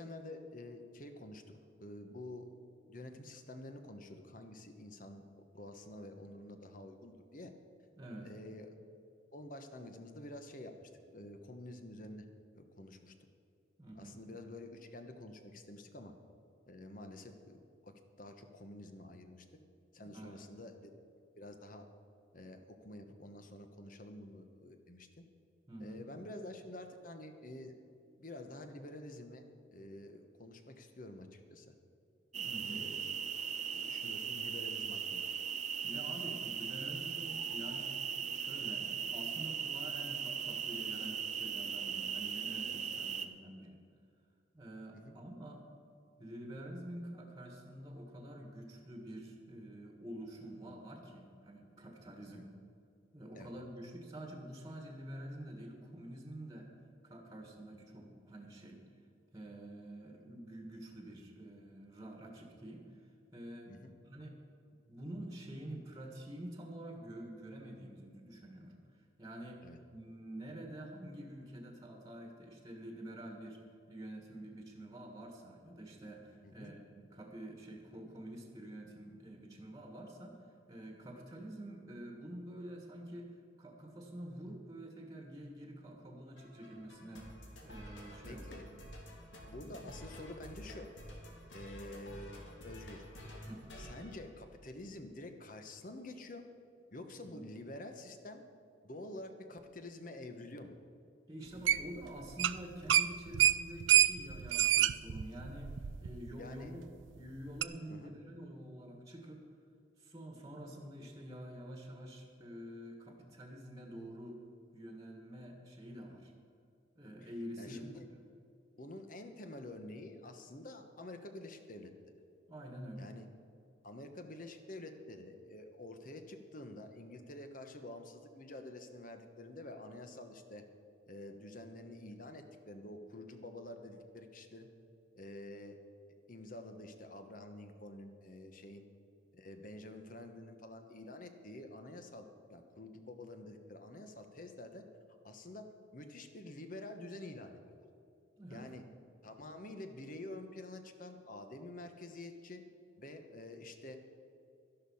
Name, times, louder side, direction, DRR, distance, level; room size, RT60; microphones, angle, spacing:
voice 1, 0.0-1.4 1.8-2.5 2.9-5.2 5.5-7.5 8.2-8.7 9.3-12.3 12.5-13.1 14.0-16.1 16.7-17.6 17.8-19.5 19.9-20.9 21.3-21.9 22.3-25.2 25.8-27.7 28.2-29.4 29.7-31.7 32.6-33.0 33.7-35.3 44.9-45.1 52.3-52.4 53.3-53.5 57.8-57.9 63.7-63.9 69.6-69.8 76.4-76.7 88.2-88.7 89.5-90.9 91.5-92.4 92.6-93.0 93.8-96.5 96.9-98.4 98.8-100.7 106.4-106.7 107.9-108.1 117.2-117.3 117.6-118.1 118.8-121.9 123.0-123.3 123.8-130.6 131.1-134.7 135.1-135.8 136.3-138.9 139.3-144.8 145.2-147.6 148.5-148.8 149.2-152.6 153.0-154.0, left 1 dB, 45° left, 7 dB, 1.1 m, -49 dB
voice 2, 8.0-8.3 13.8-14.2 20.0-20.6 25.7-26.0 32.3-32.8 35.8-43.8 44.5-45.6 46.2-52.5 53.1-56.7 57.0-58.8 59.3-63.0 63.3-64.4 64.8-73.6 73.9-80.4 80.7-87.3 87.6-88.5 89.7-89.9 93.5-93.7 97.2-97.5 101.3-106.8 107.2-109.4 110.0-114.4 114.7-116.3 116.9-118.1 122.5-123.1 148.4-148.7, right 1 dB, 20° right, 2 dB, 1.6 m, -48 dB
sound 1, 32.3-43.3, right 7 dB, 40° right, 0.7 m, -38 dB
sound 2, 86.4-94.9, equal, 85° left, 2.4 m, -51 dB
sound 3, 101.7-102.1 102.3-102.6 102.9-106.3 106.7-106.8 107.6-107.7, right 11 dB, 85° right, 0.4 m, -27 dB
12.5 x 11.0 x 5.6 m, 2.5 s
head